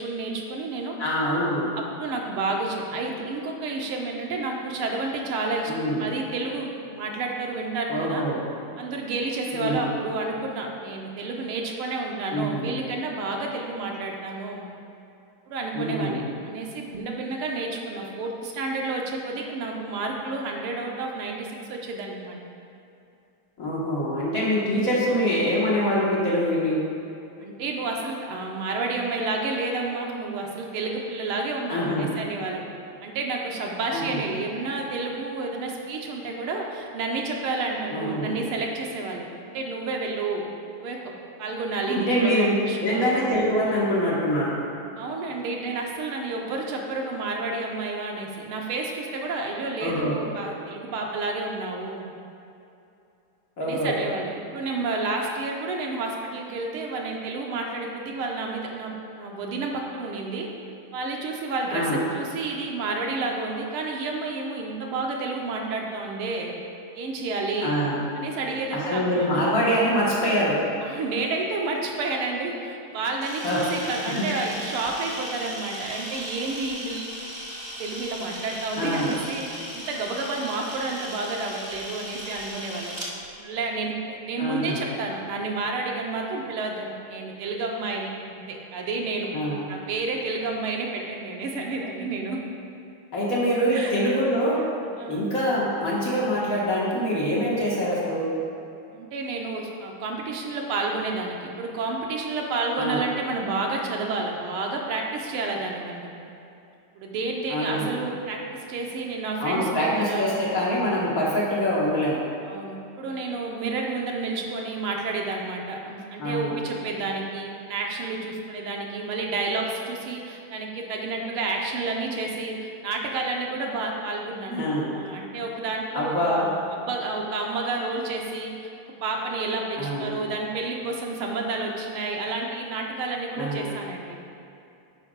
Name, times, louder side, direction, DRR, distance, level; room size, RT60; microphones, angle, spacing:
voice 1, 0.0-1.0 1.8-8.2 8.8-14.7 15.5-22.4 27.4-32.6 33.0-40.5 40.8-41.1 41.4-43.2 45.0-52.1 53.6-60.5 60.9-66.6 66.9-67.8 68.2-69.4 70.8-77.2 77.8-82.9 83.4-89.3 89.7-92.4 93.7-93.9 95.0-95.3 98.9-106.3 107.0-110.4 110.7-110.9 112.5-128.5 129.0-134.2, right 3 dB, 90° right, 0 dB, 1.8 m, -30 dB
voice 2, 1.0-1.7 5.7-6.0 7.9-8.4 9.5-9.9 12.3-12.7 15.7-16.2 23.6-26.8 31.7-32.1 33.9-34.2 37.9-38.3 41.9-44.6 49.8-50.2 53.6-54.0 61.7-62.0 67.6-68.0 68.7-70.6 73.4-73.7 74.2-74.3 78.7-79.1 84.4-84.8 89.3-89.6 93.1-94.6 95.1-98.3 102.8-103.0 107.5-107.9 109.4-112.2 116.2-116.5 124.5-124.9 125.9-126.4 129.8-130.1 133.4-133.7, equal, 40° left, -6 dB, 1.8 m, -24 dB
Camera, 73.2-83.1, equal, 30° right, 0.5 m, -37 dB
10.0 x 9.2 x 2.4 m, 2.7 s
omnidirectional pair, 2.4 m